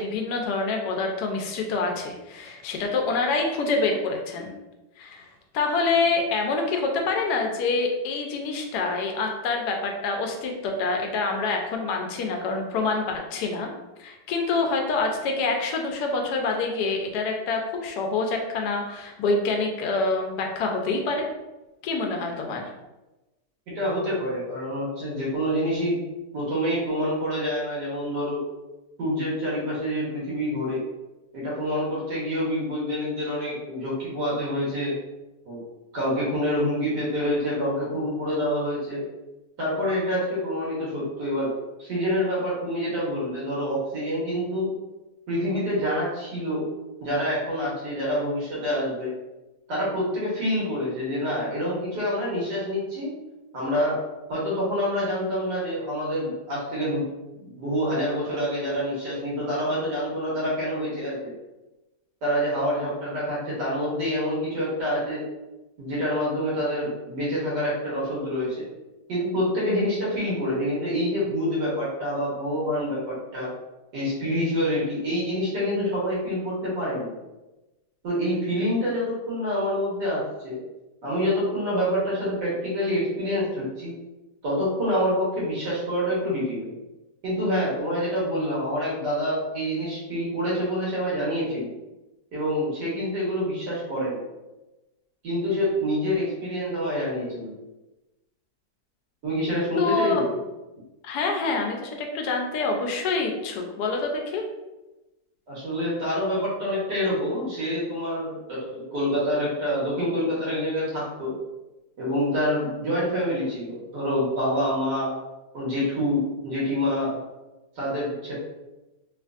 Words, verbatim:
বিভিন্ন ধরনের পদার্থ মিশ্রিত আছে, সেটা তো ওনারাই খুঁজে বের করেছেন। তাহলে এমন কি হতে পারে না যে এই জিনিসটা, এই আত্মার ব্যাপারটা, অস্তিত্বটা, এটা আমরা এখন মানছি না কারণ প্রমাণ পাচ্ছি না, কিন্তু হয়তো আজ থেকে একশো দুশো বছর বাদে গিয়ে এটার একটা খুব সহজ একখানা বৈজ্ঞানিক ব্যাখ্যা হতেই পারে? কি মনে হয় তোমার? এটা হতে পারে, কারণ হচ্ছে যে কোনো জিনিসই প্রথমেই প্রমাণ করা যায় না। যেমন ধরো, সূর্যের চারিপাশে যে পৃথিবী ঘোরে, এটা প্রমাণ করতে গিয়েও বি- বৈজ্ঞানিকদের অনেক ঝক্কি পোহাতে হয়েছে। উম, কাউকে খুনের হুমকি পেতে হয়েছে, কাউকে খুন করে দেওয়া হয়েছে, তারপরে এটা আজকে প্রমাণিত সত্য। এবার অক্সিজেনের ব্যাপার তুমি যেটা বললে, ধরো অক্সিজেন কিন্তু পৃথিবীতে যারা ছিল, যারা এখন আছে, যারা ভবিষ্যতে আসবে, তারা প্রত্যেকে ফিল করেছে যে না, এরকম কিছু আমরা নিঃশ্বাস নিচ্ছি। আমরা হয়তো তখন আমরা জানতাম না যে আমাদের আজ থেকে দু বহু হাজার বছর আগে যারা নিঃশ্বাস নিত, তারা হয়তো জানতো না তারা কেন বেঁচে আছে। তারা যে হাওয়ার ঝাপটাটা খাচ্ছে, তার মধ্যেই এমন কিছু একটা আছে যেটার মাধ্যমে তাদের বেঁচে থাকার একটা রসদ রয়েছে। কিন্তু প্রত্যেকে জিনিসটা ফিল করেছে। কিন্তু এই যে ভূত ব্যাপারটা বা ভগবান ব্যাপারটা, এই স্পিরিচুয়ালিটি, এই জিনিসটা কিন্তু সবাই ফিল করতে পারেনি। তো এই ফিলিংটা যতক্ষণ না আমার মধ্যে আসছে, আমি যতক্ষণ না ব্যাপারটার সাথে প্র্যাকটিক্যালি এক্সপিরিয়েন্সড হচ্ছি, ততক্ষণ আমার পক্ষে বিশ্বাস করাটা একটু ডিফিকাল্ট। কিন্তু হ্যাঁ, তোমায় যেটা বললাম, আমার এক দাদা এই জিনিস ফিল করেছে বলে সে আমায় জানিয়েছিল, এবং সে কিন্তু এগুলো বিশ্বাস করে না, কিন্তু সে নিজের এক্সপিরিয়েন্স আমায় জানিয়েছিল। তুমি কি সেটা তো শুনতে চাইবে? হ্যাঁ, হ্যাঁ, আমি তো সেটা একটু জানতে অবশ্যই ইচ্ছুক, বলো তো দেখি। আসলে তারও ব্যাপারটা অনেকটা এরকম। সে তোমার আহ, কলকাতার একটা, দক্ষিণ কলকাতার এক জায়গায় থাকতো, এবং তার জয়েন্ট ফ্যামিলি ছিল। ধরো বাবা মা, ওর জেঠু জেঠিমা, তাদের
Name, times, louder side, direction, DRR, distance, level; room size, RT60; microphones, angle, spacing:
voice 1, 0.0-4.5 5.0-5.3 5.5-13.7 14.0-21.3 21.8-22.7 99.8-100.2 101.0-104.4, left 3 dB, 75° left, 2 dB, 1.1 m, -26 dB
voice 2, 23.7-26.0 26.3-28.4 29.0-30.8 31.3-35.0 35.5-35.7 35.9-39.0 39.6-44.8 45.3-46.7 47.0-49.2 49.7-53.1 53.5-54.0 54.3-57.1 57.4-61.3 62.2-65.3 65.8-68.7 69.1-73.5 73.9-77.2 78.0-80.6 81.0-83.9 84.4-86.8 87.2-91.7 92.3-94.2 95.2-97.6 99.2-100.4 105.5-111.4 112.0-115.1 115.5-117.2 117.8-118.3, equal, 75° right, -6 dB, 1.8 m, -27 dB
3.4 x 3.1 x 2.4 m, 1.0 s
omnidirectional pair, 1.8 m